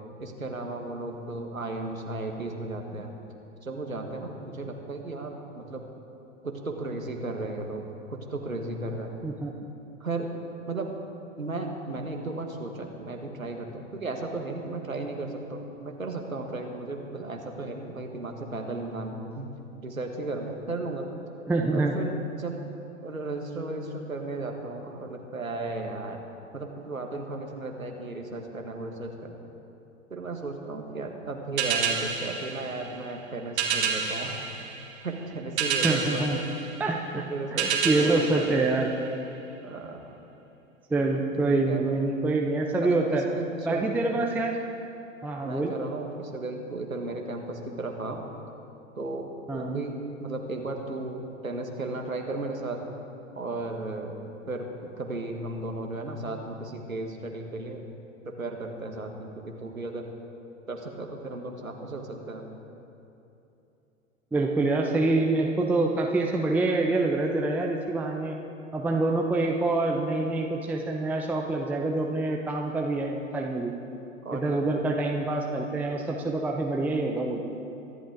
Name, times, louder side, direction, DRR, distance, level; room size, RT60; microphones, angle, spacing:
voice 1, 0.2-3.2 3.6-5.8 6.4-7.8 8.1-9.1 10.0-10.3 10.7-10.9 11.4-19.5 19.8-21.1 21.7-22.6 23.0-26.2 26.5-29.4 30.1-34.4 35.0-36.3 37.1-38.7 39.6-40.0 41.1-41.9 42.8-43.9 45.4-48.2 49.0-52.8 53.4-54.1 54.5-57.8 58.3-60.1 60.7-62.5 74.2-74.7, right 2 dB, 85° right, 2 dB, 1.8 m, -35 dB
voice 2, 9.2-9.5 21.5-21.9 35.8-36.4 36.8-37.2 37.5-38.9 40.9-43.2 43.7-44.6 45.2-45.7 49.5-49.8 64.3-68.4 68.7-73.7 74.3-77.5, right 2 dB, 5° right, 1 dB, 0.7 m, -26 dB
sound 1, 31.6-39.4, right 6 dB, 55° right, 2.4 m, -30 dB
23.5 x 11.5 x 3.8 m, 2.8 s
figure-of-eight pair, 100°, 40 cm